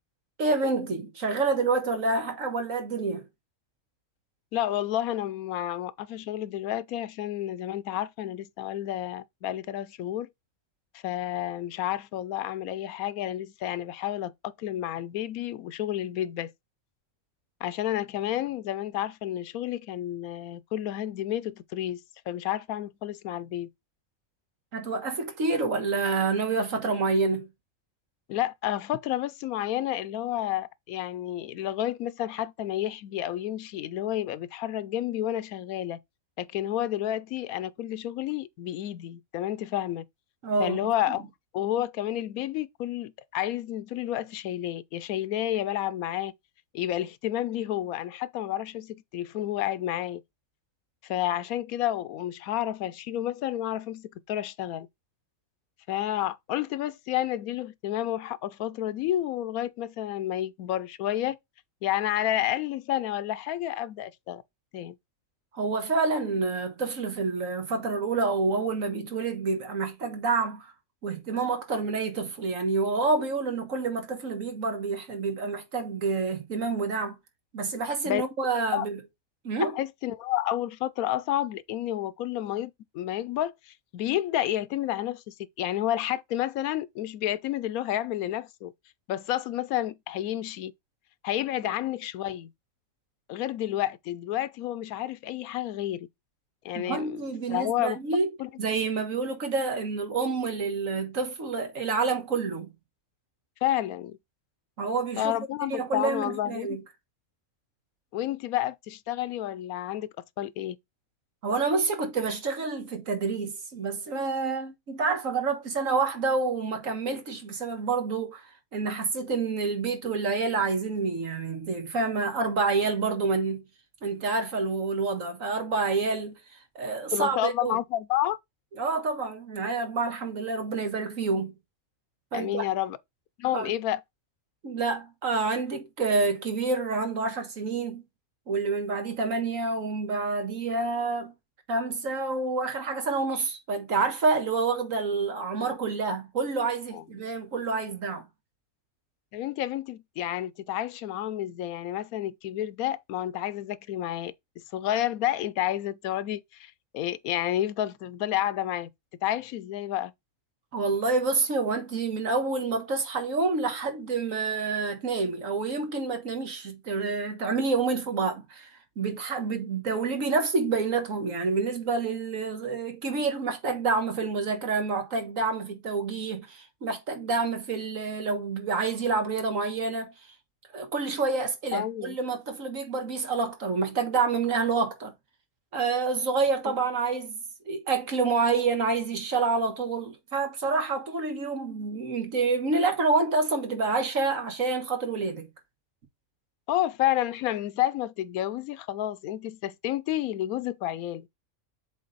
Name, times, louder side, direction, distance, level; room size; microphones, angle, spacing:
voice 1, 0.4-3.3 24.7-27.5 40.4-41.2 65.5-70.7 71.0-77.2 77.5-79.0 79.4-79.7 96.8-98.3 98.6-102.7 104.8-105.3 105.7-106.8 111.4-118.4 118.7-123.6 124.0-126.4 126.8-127.8 128.8-131.5 132.3-132.6 133.5-133.7 134.6-138.0 138.5-141.3 141.7-148.3 160.7-180.1 180.7-185.1 185.7-187.4 187.7-195.5, right 4 dB, 70° right, 1.8 m, -28 dB
voice 2, 4.5-10.3 11.0-16.5 17.6-22.0 22.3-23.7 28.3-36.0 36.4-40.0 40.6-41.3 41.5-46.3 46.7-50.2 51.0-54.9 55.9-61.4 61.8-64.4 64.7-65.0 78.1-78.2 78.7-78.9 79.6-88.7 89.1-90.7 91.2-92.5 93.3-96.1 96.6-97.2 97.5-98.0 98.4-98.5 103.6-104.2 105.2-106.8 108.1-110.8 127.1-128.4 132.3-133.0 133.4-134.0 146.9-147.0 149.3-154.3 154.7-158.9 159.2-160.1 181.7-182.2 186.7-186.8 196.7-201.3, left 12 dB, 90° left, 1.1 m, -30 dB
7.6 x 3.6 x 4.0 m
omnidirectional pair, 1.5 m